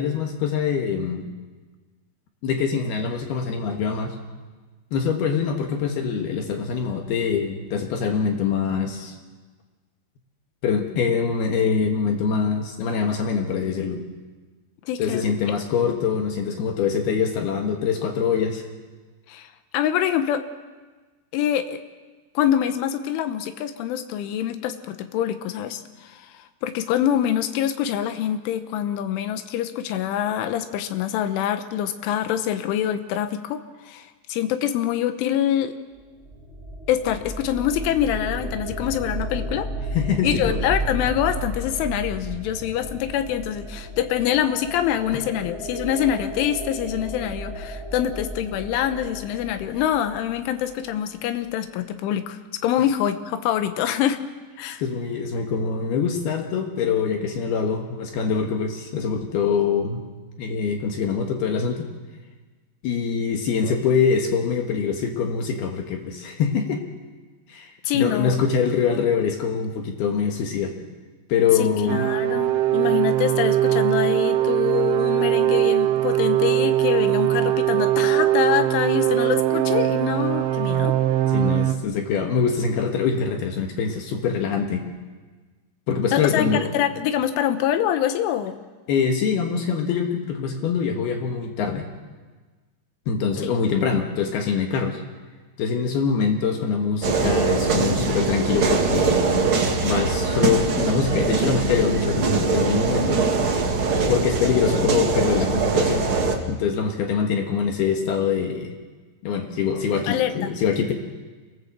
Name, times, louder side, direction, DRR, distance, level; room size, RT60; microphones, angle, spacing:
voice 1, 0.0-1.3 2.4-4.2 4.9-9.1 10.6-14.0 15.0-18.6 39.9-40.6 54.8-60.1 60.4-61.9 62.8-66.8 67.5-70.7 71.3-72.2 81.3-84.8 85.9-86.8 88.9-91.9 93.1-95.0 95.6-99.5 99.8-103.2 104.1-106.1 106.5-108.7 109.2-110.9, left 6 dB, 65° left, 3 dB, 3.1 m, -24 dB
voice 2, 14.9-15.3 19.3-20.4 21.3-21.8 22.4-35.7 36.9-39.7 40.2-54.2 54.6-54.8 67.8-68.4 71.6-81.0 86.1-88.6 110.1-110.5, left 10 dB, 90° left, 9 dB, 3.6 m, -25 dB
sound 1, 36.0-50.8, right 1 dB, 15° right, 5.7 m, -33 dB
sound 2, 71.9-81.8, right 13 dB, 85° right, 3.5 m, -21 dB
sound 3, 97.0-106.4, right 4 dB, 60° right, 1.4 m, -22 dB
25.5 x 18.5 x 7.5 m, 1.3 s
omnidirectional pair, 5.4 m